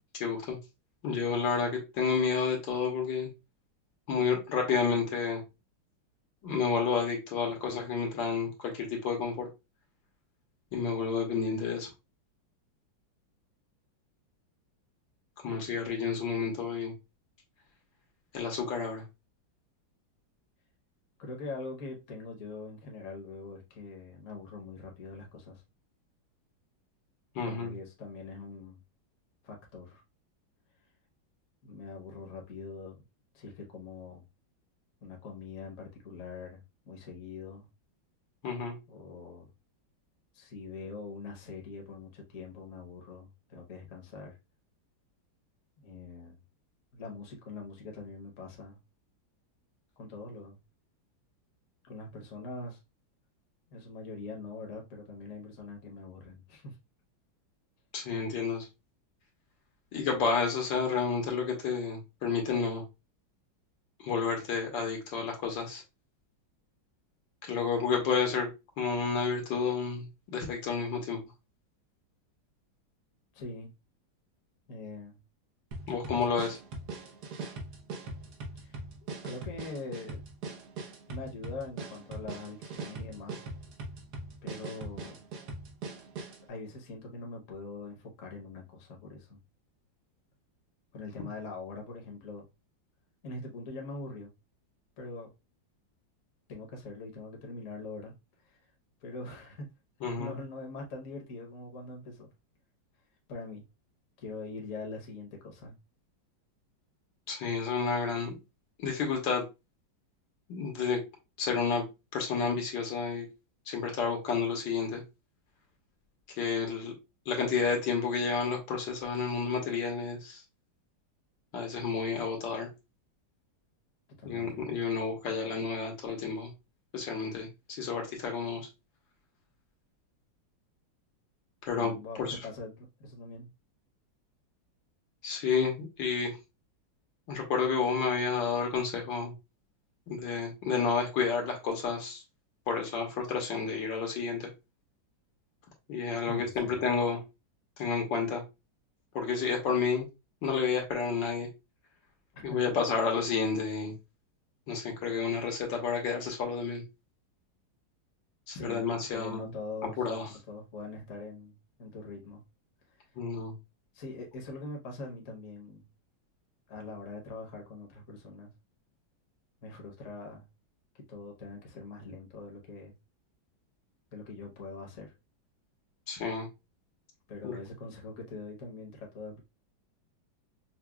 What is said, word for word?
qué gusto. Yo la verdad que tengo miedo de todo porque muy rápidamente me vuelvo adicto a las cosas que me traen cualquier tipo de confort y me vuelvo dependiente de eso, como el cigarrillo en su momento y el azúcar ahora. Creo que algo que tengo yo en general luego es que me aburro muy rápido de las cosas. Como Ujú. que eso también es un factor. Me aburro rápido si es que como una comida en particular muy seguido Ujú. o si veo una serie por mucho tiempo me aburro, tengo que descansar. Eh, la música, con la música también me pasa, con todo lo, con las personas, en su mayoría no, ¿verdad? Pero también hay personas que me aburren. Sí, entiendo eso. Y capaz eso sea realmente lo que te permite no volverte adicto a las cosas. Que luego que puede ser como una virtud o un defecto al mismo tiempo. Sí, eh, ¿Vos cómo lo ves? creo que me ayuda en cuanto a las adicciones y demás, pero hay veces siento que no me puedo enfocar en una cosa por eso. Con el tema de la obra, por ejemplo, en este punto ya me aburrió, pero tengo que hacerlo y tengo que terminarlo ahora. Pero no, Ujú. no es más tan divertido como cuando empezó. Para mí, quiero ir ya a la siguiente cosa. Sí, eso es una gran dificultad de ser una persona ambiciosa y siempre estar buscando lo siguiente, que el- la cantidad de tiempo que llevan los procesos en el mundo material es a veces muy agotador y, Totalmente. un- y uno busca ya la nueva todo el tiempo, especialmente si sos artista como vos. Sí, Pero a por vos te su- pasa eso también. sí, y recuerdo que vos me habías dado el consejo de, de no descuidar las cosas por esa frustración de ir a lo siguiente. Y es algo que siempre Sí, tengo, tengo en cuenta, porque si es por mí, no le voy a esperar a nadie y voy a pasar a lo siguiente y no sé, creo que es una receta para quedarse solo también, ser sí, porque no demasiado todos, apurado. no todos pueden estar en, en tu ritmo. No. Sí, e- eso es lo que me pasa a mí también a la hora de trabajar con otras personas. Me frustra que todo tenga que ser más lento de lo que, de lo que yo puedo hacer. Sí, Pero ese consejo que te doy también trato de,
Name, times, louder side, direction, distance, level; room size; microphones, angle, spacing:
voice 1, 0.2-0.6 1.0-3.3 4.1-5.4 6.4-9.5 10.7-11.9 15.4-16.9 18.3-19.0 27.4-27.7 38.4-38.7 57.9-58.7 59.9-62.8 64.0-65.8 67.4-68.5 68.8-70.1 70.3-71.2 75.9-76.6 100.0-100.3 107.3-108.4 108.8-109.4 110.5-111.0 111.4-111.8 112.1-113.3 113.7-115.0 116.4-116.9 117.3-120.4 121.5-122.7 124.2-126.5 126.9-127.5 127.8-128.7 131.6-131.9 132.2-132.4 135.2-136.3 137.3-139.3 140.1-142.2 142.7-144.5 145.9-147.2 147.8-148.4 149.2-150.1 150.4-151.5 152.4-153.9 154.7-156.8 158.5-159.5 160.0-160.3 163.2-163.5 176.1-176.5 177.4-177.6, left 5 dB, 70° left, 1.6 m, -30 dB
voice 2, 21.2-25.6 27.4-28.8 29.4-30.0 31.6-32.9 33.3-34.2 35.0-37.7 38.9-39.5 40.3-44.4 45.8-46.4 46.9-48.8 50.0-50.6 51.8-52.8 53.7-56.8 73.3-73.7 74.7-75.2 78.6-80.2 81.1-83.4 84.4-85.2 86.5-89.4 90.9-92.4 93.2-94.3 95.0-95.3 96.5-98.1 98.5-98.6 99.0-99.7 100.2-102.3 103.3-103.6 104.2-105.7 124.1-124.6 131.7-133.5 146.3-146.8 152.3-152.6 158.5-160.0 160.2-162.4 163.0-163.1 163.9-165.8 166.7-168.5 169.6-170.4 171.1-172.9 174.1-175.1 177.3-179.4, left 3 dB, 50° left, 1.2 m, -43 dB
sound 1, 75.7-86.4, right 3 dB, 60° right, 1.2 m, -41 dB
5.9 x 2.3 x 2.2 m
omnidirectional pair, 2.1 m